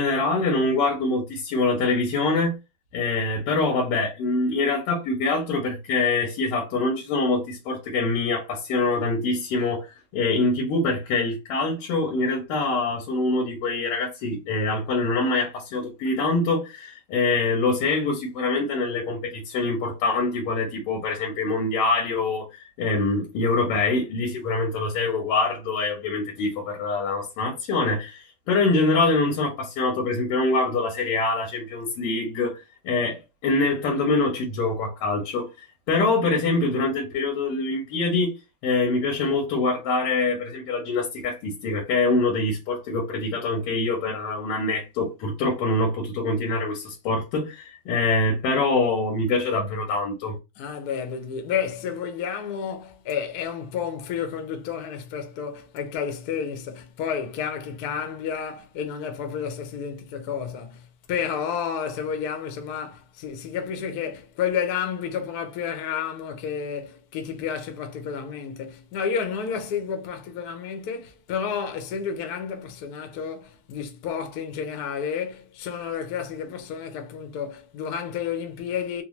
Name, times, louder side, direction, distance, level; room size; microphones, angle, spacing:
voice 1, 0.0-2.5 2.9-32.6 32.8-35.5 35.9-38.4 38.6-50.4, left 3 dB, 90° left, 1.8 m, -24 dB
voice 2, 50.6-79.0, left 7 dB, 70° left, 0.9 m, -31 dB
4.1 x 2.1 x 2.9 m
omnidirectional pair, 2.4 m